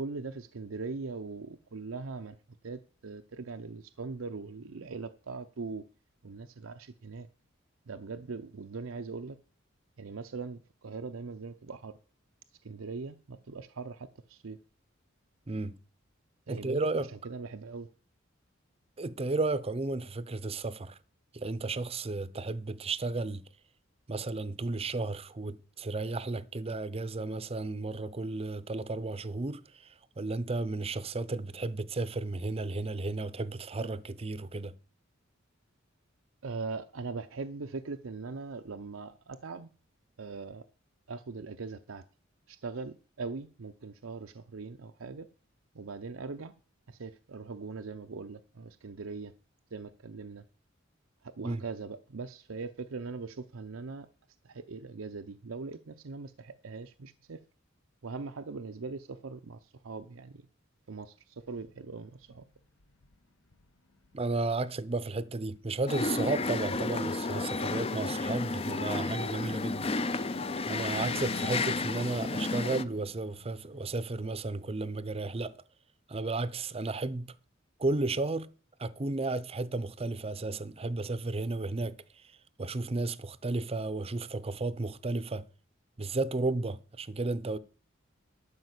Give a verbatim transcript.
كل ده في اسكندرية وكلها منحوتات ترجع للإسكندر والعيلة بتاعته والناس اللي عاشت هناك. ده بجد. والدنيا عايز أقولك يعني مثلا في القاهرة دايما الدنيا بتبقى حر، اسكندرية ما بتبقاش حر حتى في الصيف، امم انت ايه فاهمني؟ رأيك عشان كده أنا بحبها أوي. انت ايه رأيك عموما في فكرة السفر؟ يعني انت شخص تحب تشتغل مثلا طول الشهر وتريح لك كده اجازة مثلا مرة كل تلات اربع شهور، ولا انت من الشخصيات اللي بتحب تسافر من هنا لهنا لهنا وتحب تتحرك كتير وكده؟ آه أنا بحب فكرة إن أنا لما أتعب آه أخد الأجازة بتاعتي، أشتغل أوي ممكن شهر شهرين أو حاجة، وبعدين أرجع أسافر أروح الجونة زي ما بقولك أو اسكندرية زي ما اتكلمنا، مم. وهكذا بقى. بس فهي الفكرة ان انا بشوفها ان انا استحق الاجازة دي، لو لقيت نفسي ان انا مستحقهاش مش هسافر. واهم حاجة بالنسبة لي السفر مع الصحاب يعني، في مصر السفر بيبقى حلو أوي مع الصحاب. انا عكسك بقى في الحتة دي، مش حتة الصحاب، طبعا طبعا الس- السفريات مع الصحاب بتبقى حاجة جميلة جدا. انا عكسك في حتة ان انا اشتغل واسافر واسافر مثلا كل لما اجي اريح، لا. انا بالعكس، انا احب كل شهر اكون قاعد في حتة مختلفة، اساسا احب اسافر هنا وهناك واشوف ناس مختلفة واشوف ثقافات مختلفة، بالذات اوروبا. عشان كده انت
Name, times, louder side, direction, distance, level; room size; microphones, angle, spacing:
voice 1, 0.0-2.4 2.6-5.8 6.2-7.3 7.9-9.4 10.0-11.9 12.6-14.6 16.5-17.9 36.4-39.7 40.2-40.6 41.1-42.0 42.5-45.3 45.7-46.5 46.9-49.3 49.7-50.4 51.2-54.1 54.4-57.4 58.0-60.4 60.9-62.4, right 4 dB, 85° right, 0.7 m, -41 dB
voice 2, 15.5-15.8 16.5-17.1 19.0-21.0 21.3-23.4 24.1-34.7 51.4-51.6 64.1-70.2 70.6-75.5 76.1-77.3 77.8-78.5 78.8-82.0 82.6-85.5 86.0-87.6, right 3 dB, 30° right, 0.6 m, -33 dB
sound 1, 61.4-61.8 62.2-63.2 63.5-63.7 64.0-64.2 64.9-65.0 65.2-75.0, left 3 dB, 75° left, 0.8 m, -48 dB
sound 2, 65.9-72.8, left 3 dB, 30° left, 0.5 m, -32 dB
12.0 x 5.2 x 8.2 m
head